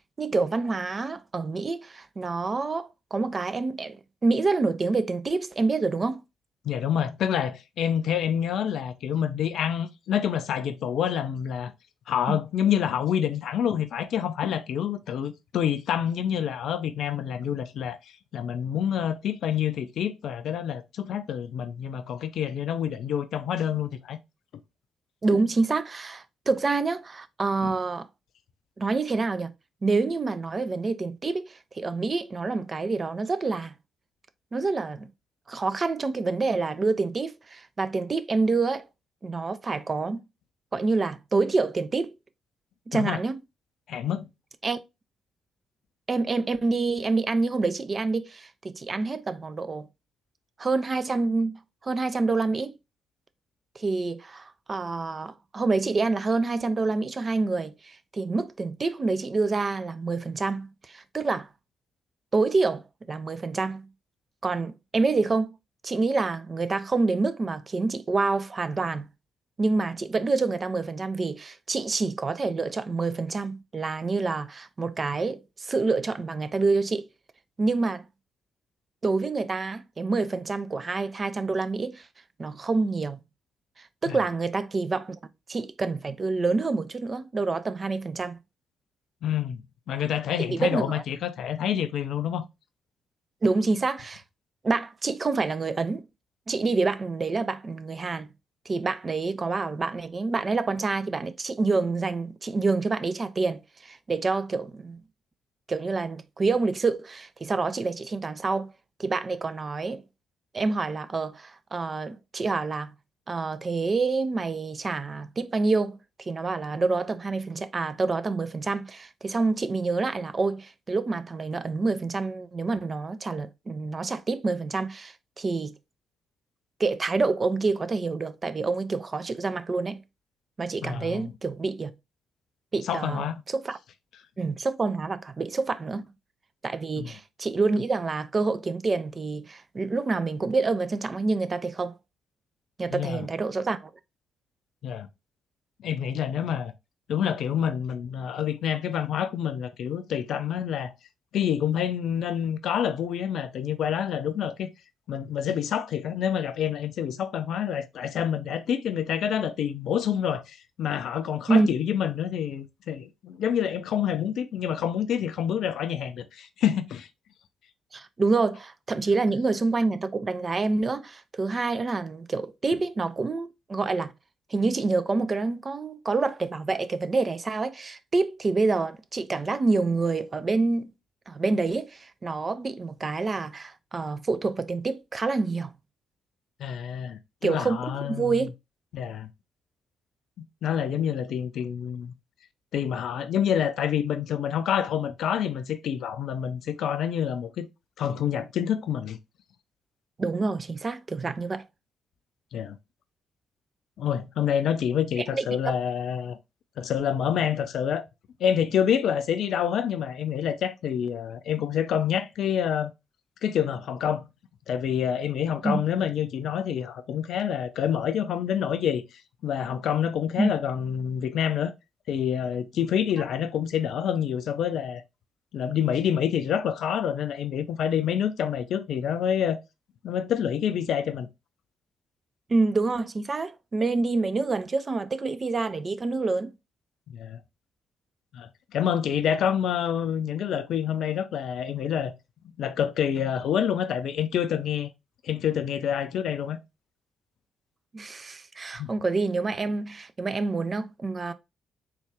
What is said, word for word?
Như kiểu văn hóa ở Mỹ nó có một cái em, em Mỹ rất là nổi tiếng về tiền tips, em biết rồi đúng không? Dạ đúng rồi, tức là em theo em nhớ là kiểu mình đi ăn, nói chung là xài dịch vụ á, là là họ giống như là họ quy định thẳng luôn thì phải, chứ không phải là kiểu tự tùy tâm giống như là ở Việt Nam mình làm du lịch là là mình muốn ờ, tiếp bao nhiêu thì tiếp, và cái đó là xuất phát từ mình, nhưng mà còn cái kia như nó quy định vô trong hóa đơn luôn thì phải. Đúng chính xác. Thực ra nhá, ờ, nói như thế nào nhỉ? Nếu như mà nói về vấn đề tiền tip ấy, thì ở Mỹ nó là một cái gì đó nó rất là nó rất là khó khăn trong cái vấn đề là đưa tiền tip. Và tiền tip em đưa ấy nó phải có, gọi như là tối thiểu tiền tip. Chẳng Đúng rồi, hạn nhá, hạn mức. em em em em đi em đi ăn, như hôm đấy chị đi ăn đi, thì chị ăn hết tầm khoảng độ hơn hai trăm hơn hai trăm đô la Mỹ. Thì ờ, hôm đấy chị đi ăn là hơn hai trăm đô la Mỹ cho hai người, thì mức tiền tip hôm đấy chị đưa ra là mười phần trăm, tức là tối thiểu là mười phần trăm. Còn em biết gì không, chị nghĩ là người ta không đến mức mà khiến chị wow hoàn toàn, nhưng mà chị vẫn đưa cho người ta mười phần trăm, vì chị chỉ có thể lựa chọn mười phần trăm là như là một cái sự lựa chọn mà người ta đưa cho chị. Nhưng mà đối với người ta cái mười phần trăm của hai hai trăm đô la Mỹ nó không nhiều, tức là người ta kỳ vọng rằng chị cần phải đưa lớn hơn một chút nữa, đâu đó tầm hai mươi phần trăm. Ừ. Mà người ta thể Chị hiện bị thái bất ngờ. độ mà chị có thể thấy được liền luôn đúng không? Đúng chính xác. Bạn chị không phải là người Ấn, chị đi với bạn đấy là bạn người Hàn, thì bạn đấy có bảo bạn này, cái bạn ấy là con trai, thì bạn ấy chị nhường dành chị nhường cho bạn ấy trả tiền để cho kiểu kiểu như là quý ông lịch sự, thì sau đó chị về chị thanh toán sau. Thì bạn ấy có nói, em hỏi là ờ ờ, chị hỏi là ờ, thế mày trả tip bao nhiêu, thì nó bảo là đâu đó tầm hai mươi phần trăm, à đâu đó tầm mười phần trăm. Thì xong chị mới nhớ lại là ôi, cái lúc mà thằng đấy nó ấn mười phần trăm, nếu mà nó trả lời nó trả tip mười phần trăm, thì kệ thái độ của ông kia có thể hiểu được, tại vì ông ấy kiểu khó chịu ra mặt luôn ấy, mà chị cảm thấy Ờ, kiểu bị bị sốc văn uh, hóa. xúc phạm. Ừ, sốc văn hóa và cả bị xúc phạm nữa. Tại Ừ. vì chị luôn nghĩ rằng là cơ hội kiếm tiền thì lúc nào mình cũng biết ơn và trân trọng ấy, nhưng người ta thì không, người ta thể hiện Dạ, thái độ rõ ràng. dạ. Em nghĩ là nếu mà đúng là kiểu mình mình ờ, ở Việt Nam cái văn hóa của mình là kiểu tùy tâm á, là cái gì cũng phải nên có là vui á, mà tự nhiên qua đó là đúng là cái mình mình sẽ bị sốc thiệt á. Nếu mà gặp em là em sẽ bị sốc văn hóa, là tại sao mình đã tiếp cho người ta cái đó là tiền bổ sung rồi mà họ còn khó Ừ. chịu với mình nữa, thì thì giống như là em không hề muốn tiếp, nhưng mà không muốn tiếp thì không bước ra khỏi nhà hàng được. Đúng rồi, thậm chí là những người xung quanh người ta cũng đánh giá em nữa. Thứ hai nữa là kiểu tip ấy nó cũng gọi là, hình như chị nhớ có một cái có có luật để bảo vệ cái vấn đề này sao ấy. Tip thì bây giờ chị cảm giác nhiều người ở bên ở bên đấy ấy, nó bị một cái là ờ, phụ thuộc vào tiền tip khá là nhiều, À, tức kiểu là không tip họ, không vui ấy. dạ, nó là giống như là tiền tiền tiền mà họ giống như là, tại vì bình thường mình không có thì thôi, mình có thì mình sẽ kỳ vọng là mình sẽ coi nó như là một cái phần thu nhập chính thức của mình. Đúng rồi, chính xác, kiểu dạng như vậy. Dạ. Ôi, hôm nay nói chuyện với chị Em thật định sự đi đâu? là thật sự là mở mang thật sự á. Em thì chưa biết là sẽ đi đâu hết, nhưng mà em nghĩ là chắc thì ờ, em cũng sẽ cân nhắc cái ờ, cái trường hợp Hồng Kông. Tại vì ờ, em nghĩ Hồng Ừ. Kông nếu mà như chị nói thì họ cũng khá là cởi mở chứ không đến nỗi gì, và Hồng Kông nó cũng khá Ừ. là gần Việt Nam nữa, thì ờ, chi phí đi lại nó cũng sẽ đỡ hơn nhiều so với là là đi Mỹ. Đi Mỹ thì rất là khó rồi, nên là em nghĩ cũng phải đi mấy nước trong này trước thì nó mới ờ, nó mới tích lũy cái visa cho mình. Ừ, đúng rồi, chính xác ấy. Nên đi mấy nước gần trước xong rồi tích lũy visa để đi các nước lớn. Dạ. À, cảm ơn chị đã có ờ, những cái lời khuyên hôm nay, rất là em nghĩ là là cực kỳ ờ, hữu ích luôn á, tại vì em chưa từng nghe em chưa từng nghe từ ai trước đây luôn á. Không có gì, nếu mà em nếu mà em muốn uh,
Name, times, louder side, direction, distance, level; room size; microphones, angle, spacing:
voice 1, 0.2-6.2 12.3-12.4 25.2-28.1 28.8-29.5 29.8-33.7 34.5-35.1 35.5-38.9 39.2-40.2 40.7-42.1 42.9-43.4 44.6-44.8 46.1-49.9 50.6-52.7 53.8-61.5 62.3-63.9 64.4-65.5 65.8-69.1 69.6-77.1 77.6-78.0 79.0-82.1 82.4-83.2 83.8-85.2 85.5-88.4 90.4-91.0 93.4-94.2 94.6-96.1 96.5-98.3 98.7-105.0 105.7-108.7 109.0-110.0 110.5-112.9 113.3-116.0 116.3-125.7 126.8-130.0 130.6-131.9 132.7-133.8 134.4-136.0 136.6-141.9 142.8-143.9 161.5-161.7 167.9-174.1 174.5-180.9 181.3-185.7 187.4-188.5 200.2-201.7 205.2-205.4 215.6-215.8 220.4-220.5 232.5-236.5 247.9-251.3, right 3 dB, 35° right, 0.3 m, -27 dB
voice 2, 6.6-11.7 12.1-18.0 18.3-24.2 27.6-27.7 42.9-43.2 43.9-44.3 84.1-84.2 89.2-92.5 130.8-131.3 132.8-133.4 137.0-137.1 142.9-143.3 144.8-145.1 145.8-146.7 147.1-150.9 151.3-154.7 155.1-167.1 186.6-188.5 188.9-189.3 190.4-192.1 192.7-197.7 198.0-199.2 202.5-202.8 204.0-206.4 206.8-208.0 208.4-212.9 213.4-214.3 214.7-219.0 219.4-221.7 222.1-225.0 225.5-229.6 230.0-231.3 237.1-237.4 238.3-242.1 242.6-244.9 245.2-246.6 248.8-248.9, left 9 dB, 55° left, 0.3 m, -27 dB
3.7 x 2.3 x 3.5 m
figure-of-eight pair, 40°, 0 cm